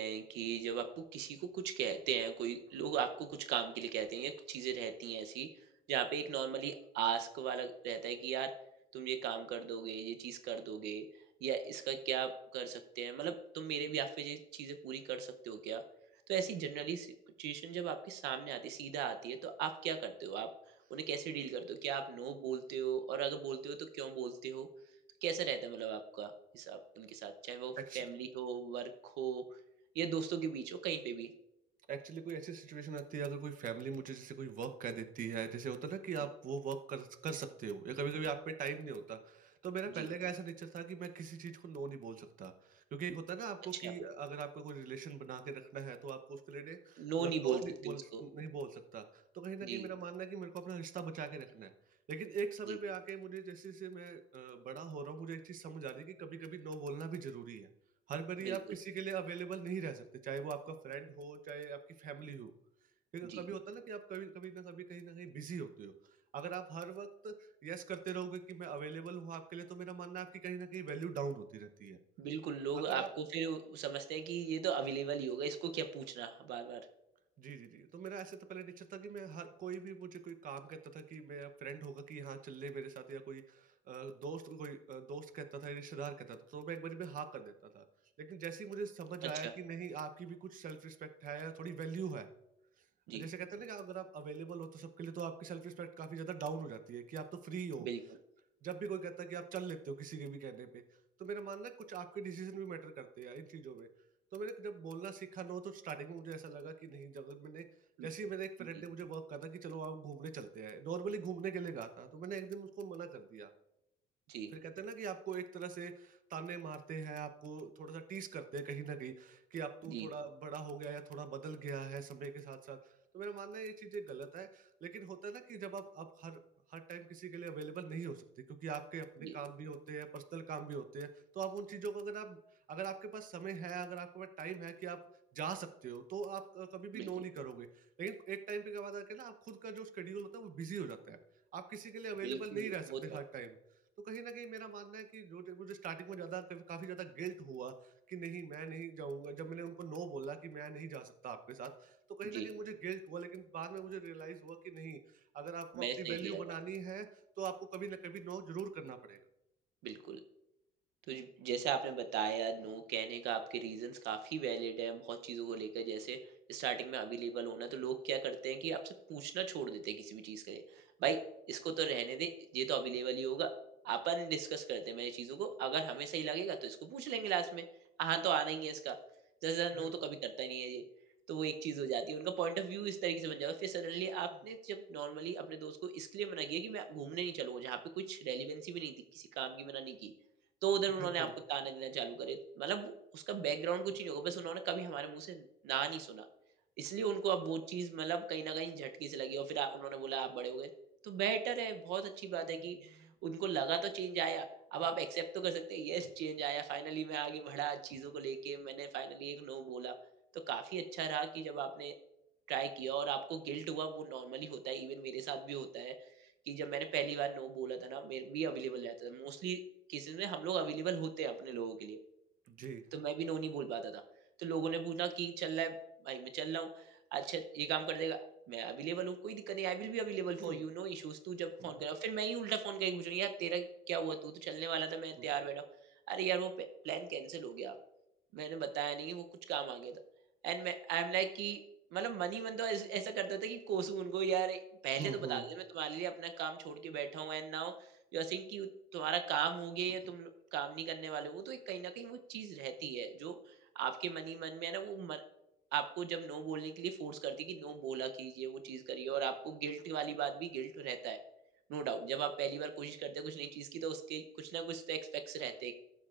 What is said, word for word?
हैं कि जब आपको किसी को कुछ कहते हैं, कोई लोग आपको कुछ काम के लिए कहते हैं या कुछ चीज़ें रहती हैं ऐसी, जहाँ पे एक नॉर्मली आस्क वाला रहता है कि यार तुम ये काम कर दोगे, ये चीज़ कर दोगे या इसका क्या कर सकते हैं? मतलब तुम मेरे भी पे ये चीज़ें पूरी कर सकते हो क्या? तो ऐसी जनरली सिचुएशन जब आपके सामने आती है, सीधा आती है, तो आप क्या करते हो? आप उन्हें कैसे डील करते हो? क्या आप नो बोलते हो? और अगर बोलते हो तो क्यों बोलते हो? तो कैसा रहता है मतलब आपका हिसाब उनके साथ? चाहे वो एक्च फैमिली हो, वर्क हो या दोस्तों के बीच हो, कहीं पे भी? एक्चुअली कोई ऐसी सिचुएशन आती है, अगर कोई फैमिली मुझे जैसे कोई वर्क कह देती है, जैसे होता है ना कि जी, आप वो वर्क कर कर सकते हो या कभी-कभी आप पे टाइम नहीं होता। तो मेरा जी। पहले का ऐसा नेचर था कि मैं किसी चीज़ को नो नहीं बोल सकता। क्योंकि एक होता है ना आपको अच्छा, कि अगर आपका कोई रिलेशन बना के रखना है तो आपको उसके लिए नो मतलब नहीं नो बोल नहीं सकते बोल उसको। नहीं बोल सकता। तो कहीं न कहीं जी, मेरा मानना है कि मेरे को अपना रिश्ता बचा के रखना है। लेकिन एक समय जी, पे आके मुझे जैसे-जैसे मैं अ, बड़ा हो रहा हूँ, मुझे एक चीज़ समझ आ रही है कि कभी-कभी नो बोलना भी ज़रूरी है। हर बारी आप बिल्कुल। किसी के लिए अवेलेबल नहीं रह सकते, चाहे वो आपका फ्रेंड हो, चाहे आपकी फैमिली हो। क्योंकि जी, कभी होता है ना कि आप कभी कभी ना कभी कहीं न कहीं बिज़ी होते हो। अगर आप हर वक़्त येस करते रहोगे कि मैं अवेलेबल हूँ आपके लिए, तो मेरा मानना है आपकी कहीं न कहीं वैल्यू डाउन होती रहती है। बिल्कुल, लोग अगर आप आपको फिर समझते हैं कि ये तो अवेलेबल ही होगा, इसको क्या पूछना बार-बार। जी, जी, जी। तो मेरा ऐसे तो पहले नेचर था कि मैं हर कोई भी मुझे कोई काम कहता था कि मेरा फ्रेंड होगा कि हाँ, चल ले मेरे साथ, या कोई अ, दोस्त कोई अ, दोस्त कहता था, रिश्तेदार कहता था, तो मैं एक बारी में हाँ कर देता था। लेकिन जैसे ही मुझे समझ आया अच्छा, कि नहीं, आपकी भी कुछ सेल्फ रिस्पेक्ट है या थोड़ी वैल्यू है। जी, जैसे कहते हैं ना कि अगर आप अवेलेबल हो तो सबके लिए, तो आपकी सेल्फ रिस्पेक्ट काफ़ी ज़्यादा डाउन हो जाती है कि आप तो फ्री हो। बिल्कुल, जब भी कोई कहता है कि आप चल लेते हो किसी के भी कहने पे, तो मेरा मानना है कुछ आपके डिसीज़न भी मैटर करते हैं इन चीज़ों में। तो मैंने जब बोलना सीखा नो, तो स्टार्टिंग में मुझे ऐसा लगा कि नहीं, जब मैंने जैसे ही मेरे एक फ्रेंड जी, ने मुझे वर्क कहा था कि चलो आओ घूमने चलते हैं, नॉर्मली घूमने के लिए कहा था, तो मैंने एक दिन उसको मना कर दिया। जी, फिर कहते हैं ना कि आपको एक तरह से ताने मारते हैं, आपको थोड़ा-सा टीज़ करते हैं कहीं न कहीं कि अब तू जी, थोड़ा बड़ा हो गया है, थोड़ा बदल गया है समय के साथ-साथ। तो मेरा मानना है ये चीज़ें गलत है। लेकिन होता है ना कि जब आप आप हर हर टाइम किसी के लिए अवेलेबल नहीं हो सकते, क्योंकि आपके अपने जी, काम भी होते हैं, पर्सनल काम भी होते हैं। तो आप उन चीज़ों को, अगर आप अगर आपके पास समय है, अगर आपके पास टाइम है कि आप जा सकते हो, तो आप अ, कभी भी नो बिल्कुल, नहीं करोगे। लेकिन एक टाइम पे के बाद आके ना, आप खुद का जो शेड्यूल होता है वो बिज़ी हो जाता है। आप किसी के लिए अवेलेबल नहीं बिल्कुल, रह वो सकते तो है। हर टाइम। तो कहीं न कहीं मेरा मानना है कि जो जो मुझे स्टार्टिंग में ज़्यादा क काफ़ी ज़्यादा गिल्ट हुआ कि नहीं, मैं नहीं जाऊँगा। जब मैंने उनको नो बोला कि मैं नहीं जा सकता आपके साथ, तो कहीं न जी, कहीं मुझे गिल्ट हुआ। लेकिन बाद में मुझे रियलाइज़ हुआ कि नहीं, अगर आपको मैंने अपनी सही वैल्यू किया था, बनानी है, तो आपको कभी न कभी नो ज़रूर करना पड़ेगा। बिल्कुल। तो ज जैसे आपने बताया नो कहने का आपके रीज़न्स काफ़ी वैलिड हैं बहुत चीज़ों को लेकर, जैसे स्टार्टिंग में अवेलेबल होना, तो लोग क्या करते हैं कि आपसे पूछना छोड़ देते हैं किसी भी चीज़ के लिए। भाई इसको तो रहने दे, ये तो अवेलेबल ही होगा। अपन डिस्कस करते हैं मैं ये चीज़ों को, अगर हमें सही लगेगा तो इसको पूछ लेंगे लास्ट में। हाँ, तो आना ही है इसका। ज़्यादा से नो तो बिल्कुल। कभी करता नहीं है ये। तो वो एक चीज़ हो जाती है। उनका पॉइंट ऑफ व्यू इस तरीके से बन जाएगा। फिर सडनली आपने जब नॉर्मली अपने दोस्त को इसके लिए मना किया कि मैं घूमने नहीं चलूँगा, जहाँ पे कुछ रेलेवेंसी भी नहीं थी, किसी काम की मना नहीं की। तो उधर उन्होंने बिल्कुल। आपको ताने देना चालू करे। मतलब वो उसका बैकग्राउंड कुछ नहीं होगा, बस उन्होंने कभी हमारे मुँह से ना नहीं सुना। इसलिए उनको अब वो चीज़ मतलब कहीं न कहीं झटके से लगी और फिर अ, उन्होंने बोला आप बड़े हो गए। तो बेटर है, बहुत अच्छी बात है कि उनको लगा तो चेंज आया। अब आप एक्सेप्ट तो कर सकते हैं, येस चेंज आया, फाइनली मैं आगे बढ़ा चीज़ों को लेके, मैंने फाइनली एक नो बोला। तो काफ़ी अच्छा रहा कि जब आपने ट्राई किया और आपको गिल्ट हुआ, वो नॉर्मली होता है, इवन मेरे साथ भी होता है कि जब मैंने पहली बार नो बोला था ना, मैं भी अवेलेबल रहता था। मोस्टली केसेज़ में हम लोग अवेलेबल होते हैं अपने लोगों के लिए, जी। तो मैं भी नो नहीं बोल पाता था। तो लोगों ने पूछा कि चल रहा है? भाई मैं चल रहा हूँ। अच्छा ये काम कर देगा? मैं अवेलेबल हूँ, कोई दिक्कत नहीं, I will be available for you, no issues. तू जब फ़ोन करेगा, फिर मैं ही उल्टा फ़ोन करके पूछूँगा, यार तेरा क्या हुआ? तू तो चलने वाला था, मैं तैयार बैठा हूँ। अरे यार वो प प्लान कैंसल हो गया। मैंने बताया नहीं, वो कुछ काम आ गया था। एंड मैं आई एम लाइक कि मतलब मन ही मन तो ऐस ऐसा करता था कि कोसूँ उनको, यार पहले हुँ, तो बता हुँ। देते, मैं तुम्हारे लिए अपना काम छोड़ के बैठा हूँ and now you are saying कि तुम्हारा काम हो गया या तुम काम नहीं करने वाले हो। वो तो एक कहीं न कहीं वो चीज़ रहती है जो आपके मन ही मन में है ना, वो मन आपको जब नो बोलने के लिए फ़ोर्स करती है कि नो बोला कीजिए, वो चीज़ करिए, और आपको गिल्ट वाली बात भी गिल्ट रहता है। नो डाउट जब आप पहली बार कोशिश करते हैं कुछ नई चीज़ की, तो उसके कुछ ना कुछ तो एक्सपेक्ट्स रहते हैं।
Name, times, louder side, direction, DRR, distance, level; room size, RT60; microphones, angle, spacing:
voice 1, 0.0-5.5 5.9-8.5 8.9-11.1 11.4-15.8 16.3-17.1 17.4-20.5 20.9-24.7 25.2-29.4 29.9-31.3 39.9-40.1 43.8-43.9 47.0-48.2 49.6-49.9 52.7-52.8 58.4-58.6 63.2-63.4 72.2-76.9 89.2-89.5 93.1-93.3 97.8-98.0 108.0-108.1 114.3-114.5 119.9-120.1 129.2-129.3 136.9-137.1 142.2-143.0 152.2-152.5 155.7-156.4 159.8-160.2 161.1-166.2 166.5-173.6 173.8-177.6 178.0-179.0 179.4-180.8 181.3-190.1 190.6-196.3 196.8-200.7 201.0-209.9 210.5-211.9 212.5-219.6 219.9-222.0 222.9-224.0 224.4-235.6 236.1-237.8 238.3-240.0 240.4-241.6 241.9-255.2 255.7-261.2 261.7-265.7, right 8 dB, 90° right, 8 dB, 0.7 m, -38 dB
voice 2, 31.9-51.7 52.1-57.7 58.1-62.5 63.1-65.9 66.3-72.0 72.7-73.1 77.4-87.8 88.2-92.3 93.1-97.9 98.6-100.8 101.2-103.9 104.3-107.7 108.0-113.5 114.5-126.4 126.7-131.1 131.3-132.4 132.7-135.0 135.3-141.2 141.5-143.6 144.0-159.2 179.8-179.9 191.0-191.3 202.4-202.5 203.0-203.1 222.5-222.8 230.4-230.6 231.6-231.8 235.2-235.3 245.0-245.5, right 6 dB, 55° right, 9 dB, 0.8 m, -43 dB
14.5 x 7.1 x 2.5 m, 0.84 s
cardioid pair, 110°, 17 cm